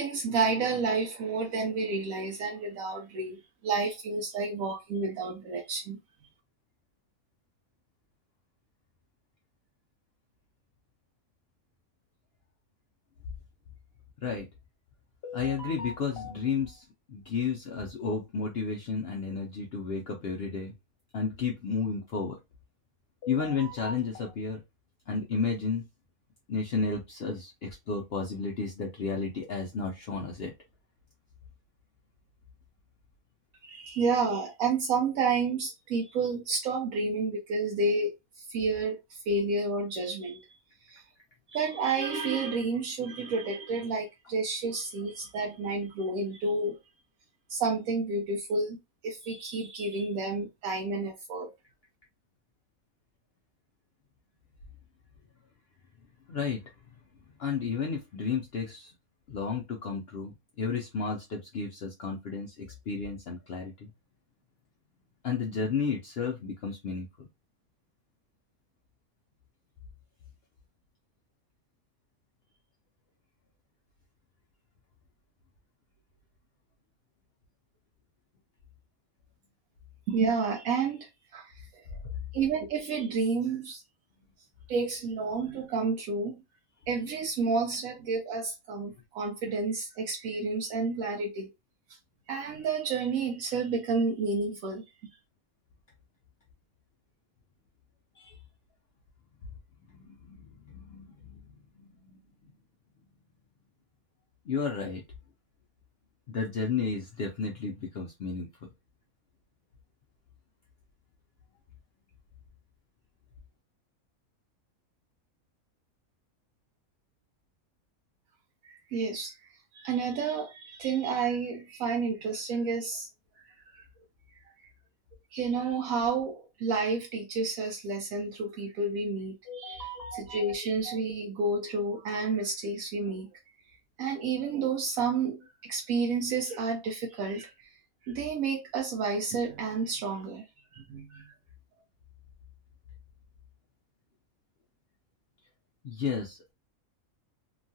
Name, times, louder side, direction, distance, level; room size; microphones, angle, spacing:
voice 1, 0.0-6.0 33.6-40.5 40.9-41.0 41.5-46.8 47.5-48.8 49.0-51.5 80.1-81.8 82.3-83.8 84.7-86.4 86.9-91.5 92.3-94.8 118.6-119.3 119.7-123.1 123.4-123.8 124.6-124.7 125.3-133.3 134.0-137.7 138.0-140.4 140.7-141.3, right 4 dB, 75° right, 1.0 m, -30 dB
voice 2, 15.2-20.7 21.1-22.4 23.2-24.6 25.1-25.8 26.5-30.5 56.3-56.6 57.4-58.9 59.3-63.9 65.2-67.3 98.2-98.4 99.9-100.4 100.7-101.4 104.5-105.0 106.3-108.5 129.5-130.5 145.8-146.5, left 5 dB, 65° left, 0.6 m, -32 dB
2.9 x 2.3 x 2.6 m
omnidirectional pair, 1.5 m